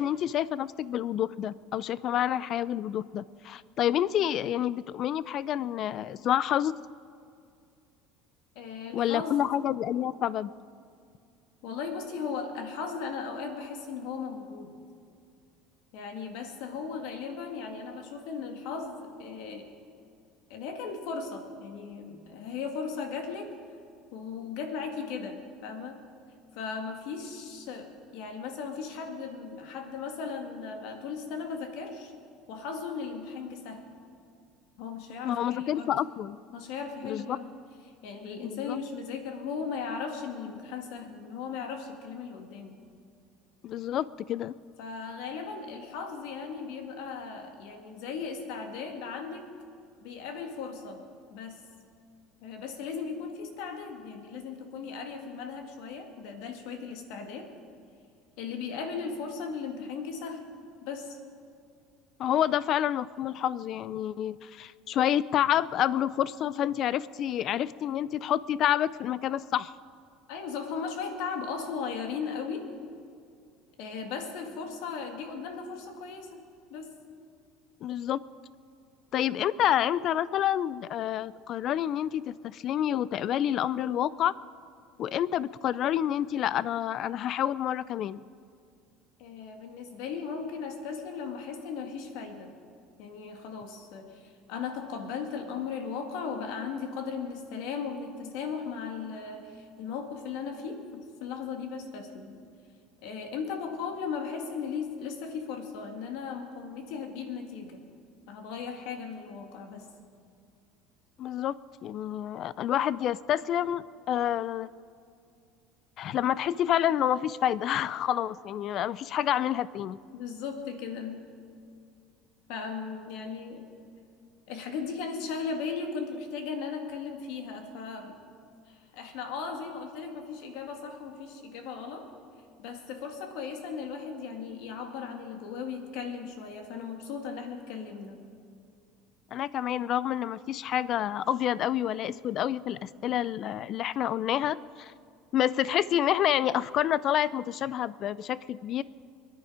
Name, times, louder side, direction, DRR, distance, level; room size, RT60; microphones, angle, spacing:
voice 1, 0.0-6.7 8.9-10.5 35.2-36.4 37.0-37.4 38.4-38.8 43.6-44.5 62.2-69.7 77.8-78.2 79.1-84.3 85.0-88.2 111.2-114.7 116.0-120.0 139.3-144.9 145.3-148.8, left 11 dB, 45° left, 19 dB, 0.4 m, -28 dB
voice 2, 8.6-9.5 11.6-14.7 15.9-19.7 20.5-23.5 24.1-26.0 26.5-32.1 32.5-33.9 34.8-35.9 36.5-37.5 38.0-42.7 44.8-49.4 50.0-51.0 51.3-51.6 52.4-57.5 58.4-60.4 60.8-61.2 70.3-72.7 73.8-76.4 76.7-76.9 89.2-92.5 93.0-102.3 103.0-107.8 108.3-109.9 120.1-121.2 122.5-123.7 124.5-128.2 128.7-132.1 132.6-138.2, left 5 dB, 70° left, 5 dB, 2.0 m, -37 dB
23.0 x 10.5 x 5.0 m, 2.4 s
cardioid pair, 135°, 0 cm